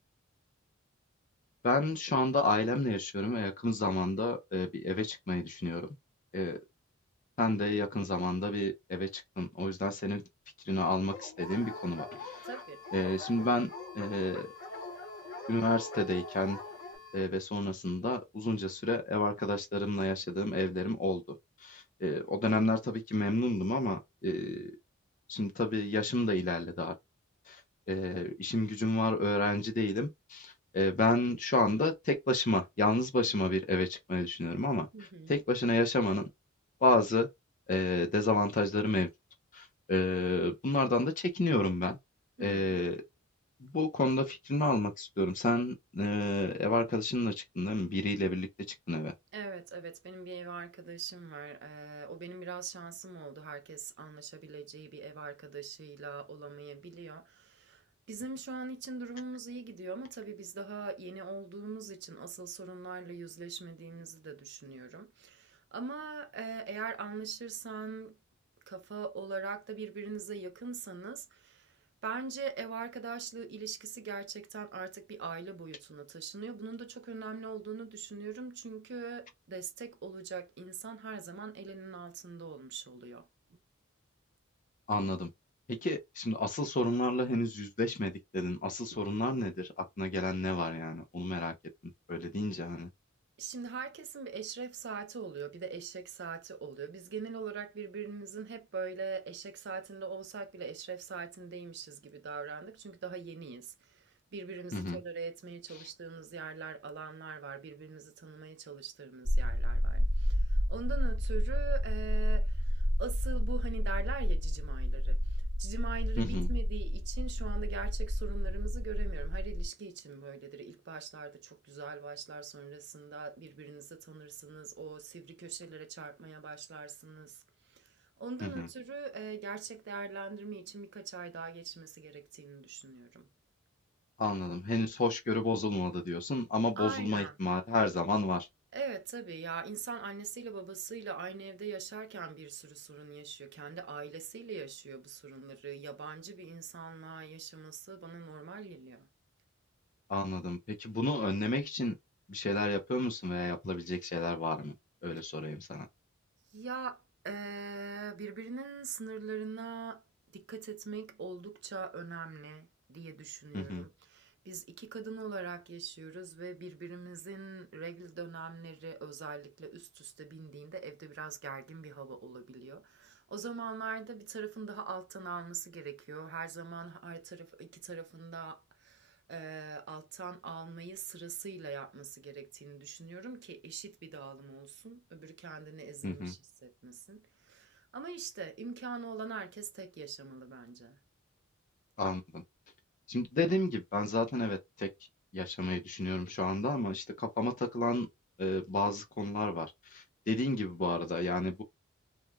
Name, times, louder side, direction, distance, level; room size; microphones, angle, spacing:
voice 1, 1.6-5.8 6.3-6.6 7.4-10.2 10.7-12.5 12.9-14.5 15.5-16.6 17.1-21.2 21.6-24.7 25.3-26.9 27.5-27.6 27.9-34.9 35.3-36.3 36.8-37.3 37.7-39.1 39.5-42.0 42.4-43.0 43.6-48.5 48.9-49.1 84.9-85.3 85.7-89.7 90.0-91.5 92.1-92.9 104.7-105.0 116.2-116.5 128.4-128.7 134.2-138.5 150.1-151.9 152.3-154.7 155.0-155.9 163.5-163.8 186.0-186.3 192.0-192.4 193.1-194.9 195.3-198.1 198.4-201.6, left 2 dB, 40° left, 0.5 m, -31 dB
Dog, 11.1-17.0, left 3 dB, 70° left, 0.9 m, -43 dB
sound 1, 11.4-17.2, left 4 dB, 20° left, 0.8 m, -52 dB
voice 2, 12.4-12.8 34.9-35.4 42.4-42.8 49.3-68.2 68.7-71.7 72.0-83.6 93.4-127.4 127.7-133.3 136.8-137.3 138.7-149.1 156.5-160.0 160.3-191.0, right 5 dB, 60° right, 0.5 m, -42 dB
sound 2, 109.2-119.7, equal, 30° right, 1.0 m, -30 dB
3.1 x 2.2 x 2.3 m
head